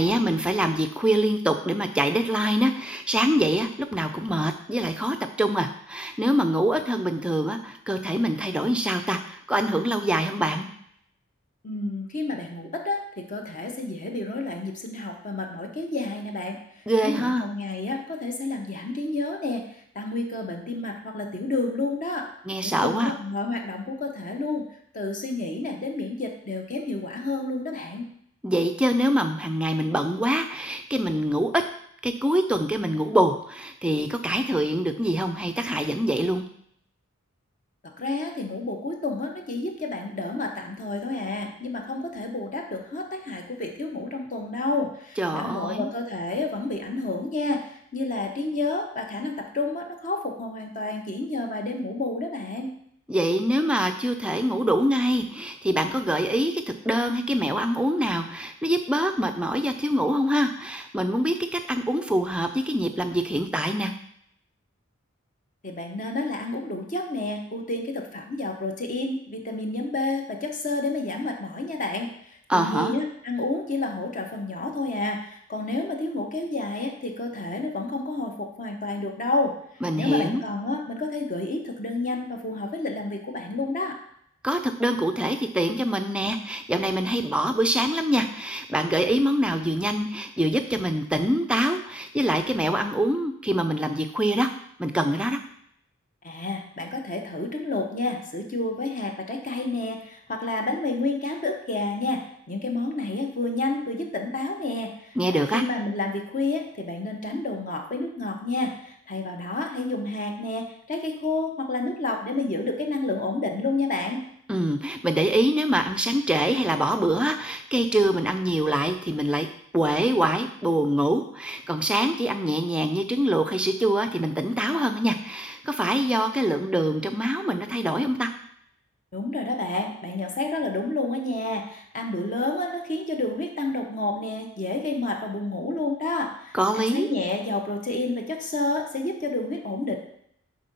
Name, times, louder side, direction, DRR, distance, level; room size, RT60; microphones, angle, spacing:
voice 1, 0.0-10.7 16.9-17.5 22.5-23.1 28.4-31.6 32.0-36.4 45.2-45.9 53.1-63.9 72.5-72.9 79.8-80.4 84.4-94.5 94.8-95.4 105.2-105.6 114.5-119.5 119.7-128.3 136.5-137.1, right 1 dB, 5° right, 6 dB, 0.4 m, -24 dB
voice 2, 11.6-16.6 17.0-19.6 19.9-22.2 22.6-24.6 24.9-28.0 38.0-52.7 65.6-72.1 72.5-79.5 80.0-83.9 96.2-102.2 102.5-114.2 129.1-140.0, left 2 dB, 40° left, 3 dB, 0.9 m, -29 dB
5.8 x 3.7 x 5.3 m, 0.69 s
head